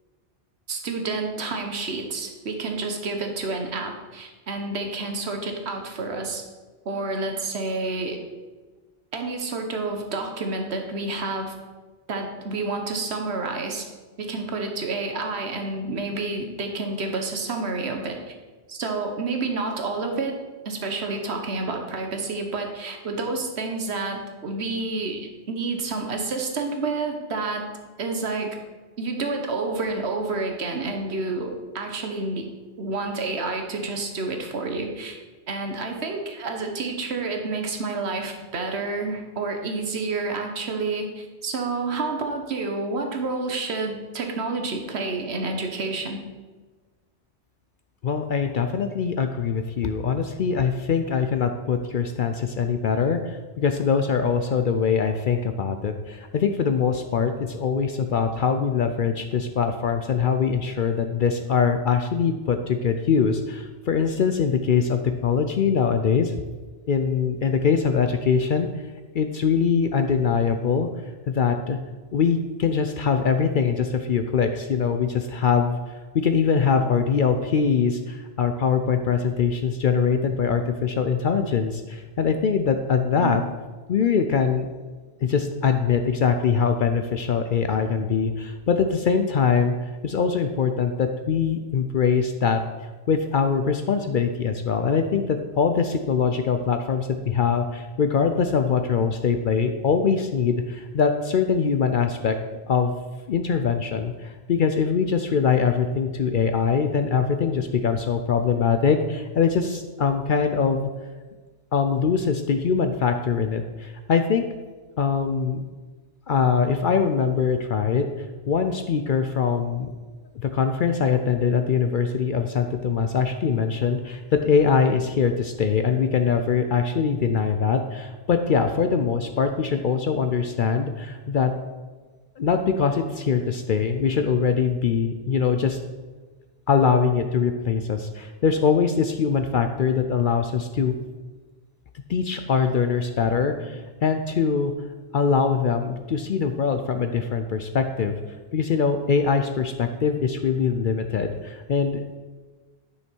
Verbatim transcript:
student timesheets, we can just give it to an app and they can sort it out for us. Or let's say any sort of document that we have that we want to summarize, we can put it to A I and maybe they can give us a summary of it. So maybe not all of it, especially talking about privacy, but with those things that we need some assistant with, that is like you do it over and over again and you actually need, want A I to just do it for you. And I think as a teacher, it makes my life better or easier actually. So how about you? What role should technology play in education? Well, I definitely agree with you. Honestly, I think I cannot put your stances any better because those are also the way I think about it. I think for the most part, it's always about how we leverage these platforms and how we ensure that these are actually put to good use. For instance, in the case of technology nowadays, in, in the case of education, it's really undeniable that we can just have everything in just a few clicks. You know, we just have we can even have our D L Ps, our PowerPoint presentations generated by artificial intelligence. And I think that at that, we really can just admit exactly how beneficial A I can be. But at the same time, it's also important that we embrace that with our responsibility as well. And I think that all these technological platforms that we have, regardless of what roles they play, always need that certain human aspect of intervention. Because if we just rely everything to A I, then everything just becomes so problematic and it just um, kind of um, loses the human factor in it. I think um, uh, if I remember it right, one speaker from the conference I attended at the University of Santo Tomas actually mentioned that A I is here to stay and we can never actually deny that. But yeah, for the most part, we should also understand that not because it's here to stay, we should already be, you know, just allowing it to replace us. There's always this human factor that allows us to, to teach our learners better and to allow them to see the world from a different perspective. Because, you know, A I's perspective is really limited. And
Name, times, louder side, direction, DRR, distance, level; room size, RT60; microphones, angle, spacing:
voice 1, 0.7-6.4 6.8-8.2 9.1-11.5 12.1-13.9 14.2-18.3 18.7-27.7 28.0-28.6 29.0-32.5 32.8-35.2 35.5-46.2 83.2-83.4 143.4-143.7, right 3 dB, 70° right, 4 dB, 1.3 m, -29 dB
voice 2, 48.0-66.3 66.9-68.7 69.1-70.9 71.3-71.8 72.1-75.8 76.2-83.4 83.9-84.7 85.2-89.7 90.0-92.6 93.1-102.4 102.7-102.9 103.3-110.9 111.7-114.5 115.0-115.6 116.3-118.1 118.5-119.9 120.5-131.5 132.4-135.8 136.7-140.9 142.1-144.7 145.1-148.2 148.5-152.2, left 6 dB, 60° left, 7 dB, 0.6 m, -23 dB
9.7 x 5.7 x 4.5 m, 1.3 s
omnidirectional pair, 1.2 m